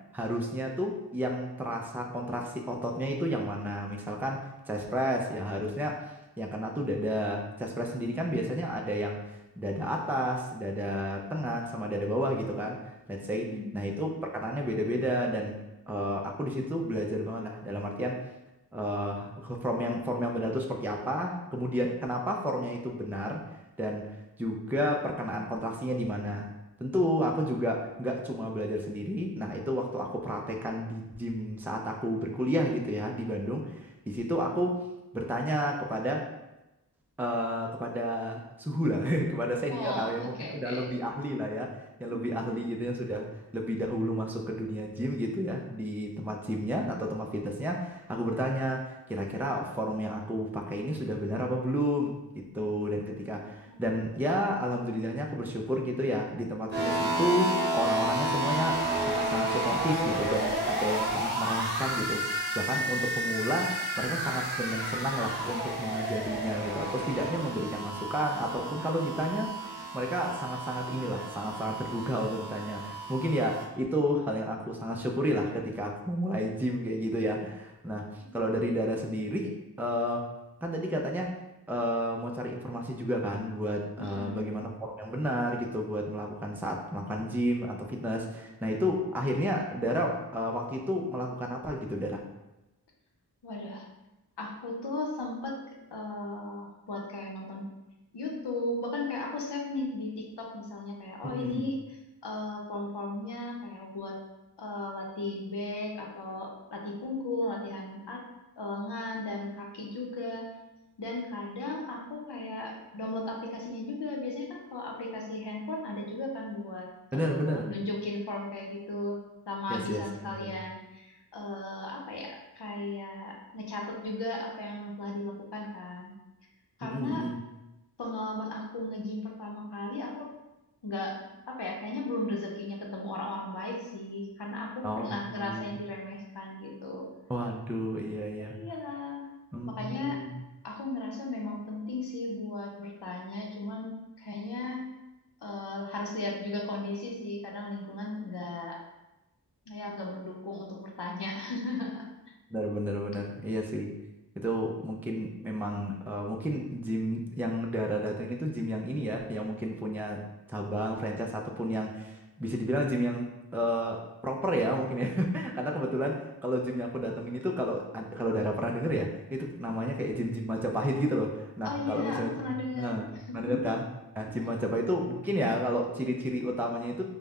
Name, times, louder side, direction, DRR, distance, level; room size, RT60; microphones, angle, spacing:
voice 1, 0.1-6.0 6.4-18.2 18.7-23.4 23.8-26.5 26.8-34.8 35.1-36.3 37.2-80.3 80.6-81.4 81.7-92.3 101.2-101.7 117.1-117.7 119.7-120.5 126.8-127.4 134.8-135.6 137.3-138.6 139.5-140.3 152.5-153.9 154.4-173.8 174.2-177.0, equal, 5° right, 1 dB, 0.4 m, -31 dB
voice 2, 8.0-8.4 13.5-13.9 39.7-40.9 42.1-42.6 53.7-53.9 78.3-78.4 84.0-84.6 93.4-93.9 94.4-95.6 95.9-97.7 98.1-101.8 102.2-104.2 104.6-108.2 108.6-110.5 111.0-119.2 119.5-126.2 126.8-127.2 128.0-130.3 130.8-131.1 131.5-137.1 138.4-139.3 139.7-140.2 140.6-144.8 145.4-148.8 149.7-152.1 169.7-169.9 171.6-172.9 173.3-173.5 174.4-174.7, left 2 dB, 80° left, 0 dB, 0.7 m, -36 dB
sound 1, 56.7-73.6, right 1 dB, 25° right, 0.9 m, -32 dB
5.1 x 2.1 x 2.3 m, 0.98 s
wide cardioid pair, 45°, 40 cm